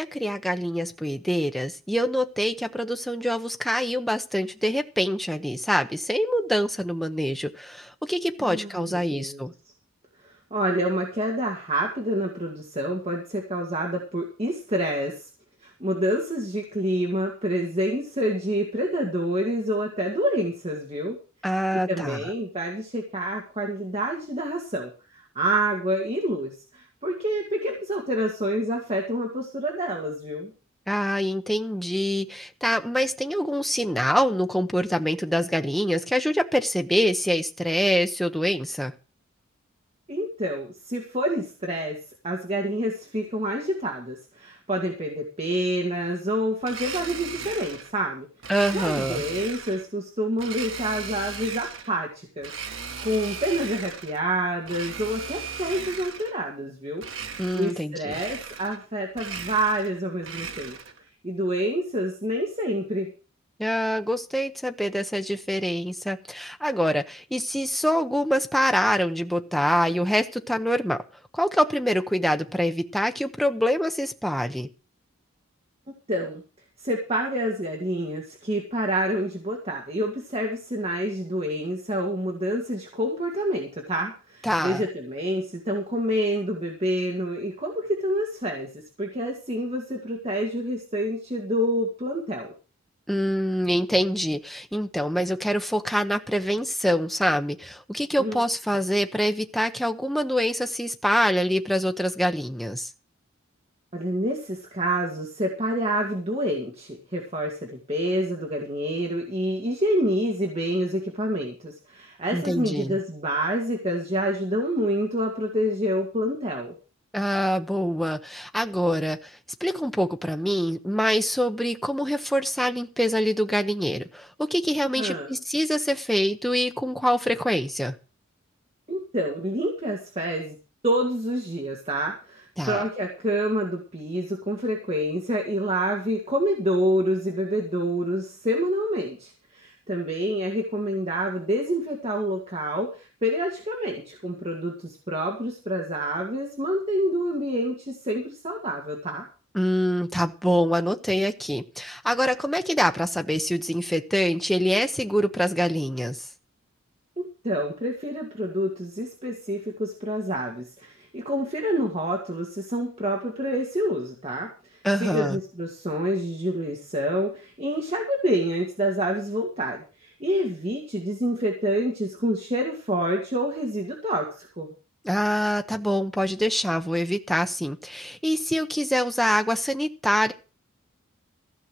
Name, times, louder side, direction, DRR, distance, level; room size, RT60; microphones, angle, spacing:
voice 1, 0.0-9.5 21.4-22.2 30.9-38.9 48.5-49.2 57.4-58.2 63.6-71.0 71.3-74.7 84.4-84.8 93.1-102.9 112.3-113.0 117.1-127.9 132.6-132.8 149.5-156.3 164.8-165.4 175.0-180.3, equal, ahead, 6 dB, 0.9 m, -25 dB
voice 2, 8.5-9.4 10.5-15.3 15.6-21.2 21.7-30.5 40.1-42.0 42.2-48.3 48.7-57.0 57.5-60.8 61.2-63.1 76.1-76.4 76.8-92.5 98.2-98.4 103.9-116.7 125.0-125.3 128.9-130.6 130.8-149.3 157.2-174.7, equal, 30° right, 1 dB, 2.0 m, -27 dB
Domestic sounds home sounds, 46.6-47.9 48.4-49.9 50.4-52.0 52.4-54.2 54.6-56.4 57.0-57.8 58.1-58.9 59.1-61.0, right 6 dB, 65° right, 1.5 m, -37 dB
15.5 x 5.6 x 7.9 m, 0.35 s
head